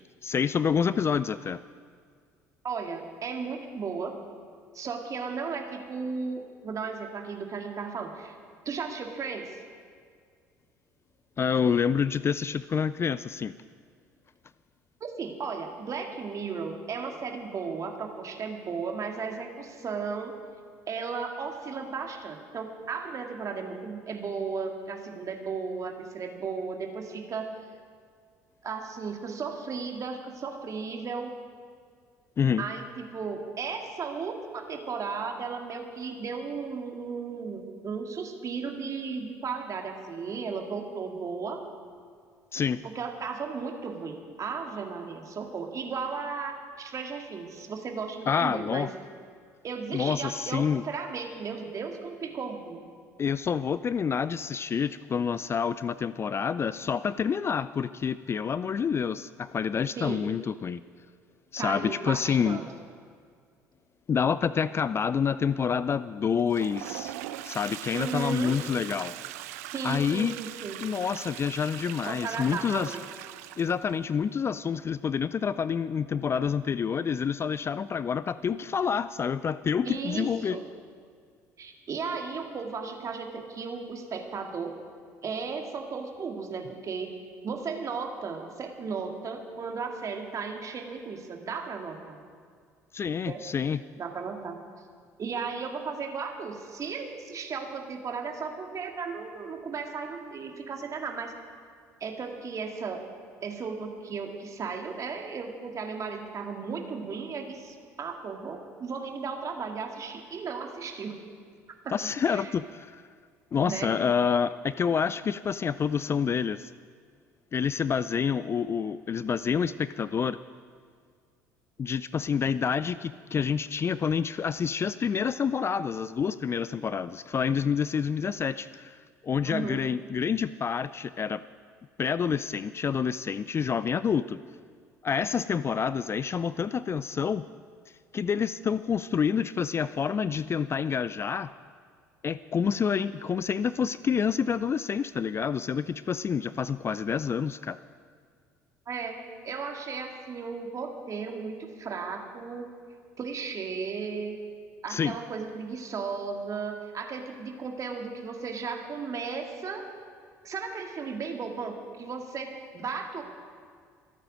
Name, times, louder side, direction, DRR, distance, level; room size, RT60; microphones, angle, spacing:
voice 1, 0.2-1.6 11.4-13.5 32.4-32.6 42.5-42.8 48.3-48.9 49.9-50.8 53.2-60.8 61.5-62.6 64.1-67.1 67.4-69.1 69.8-70.4 70.8-73.0 73.6-80.6 92.9-93.8 111.9-113.0 113.5-116.7 117.5-120.4 121.8-129.0 129.2-131.4 132.0-134.4 135.0-137.4 138.1-141.5 142.2-147.8 154.9-155.2, left 7 dB, 30° left, 15 dB, 0.4 m, -28 dB
voice 2, 2.6-4.1 4.7-8.4 8.7-9.6 15.0-20.3 20.9-27.5 28.6-31.3 32.6-41.6 42.8-48.9 49.6-52.8 59.9-60.3 61.6-62.6 67.9-68.6 69.7-70.8 72.1-73.0 79.9-80.6 81.6-84.7 85.2-87.1 87.4-92.2 93.3-93.4 94.0-94.6 95.2-101.3 102.0-103.0 103.4-111.1 111.8-111.9 112.2-112.5 113.7-113.9 129.5-129.8 148.9-152.7 153.2-154.3 154.8-159.9 160.4-163.2, right 5 dB, 40° right, 3 dB, 2.1 m, -35 dB
Toilet flush, 66.3-74.0, right 14 dB, 70° right, 0.5 m, -41 dB
25.5 x 8.9 x 5.1 m, 2.1 s
figure-of-eight pair, 55°, 9 cm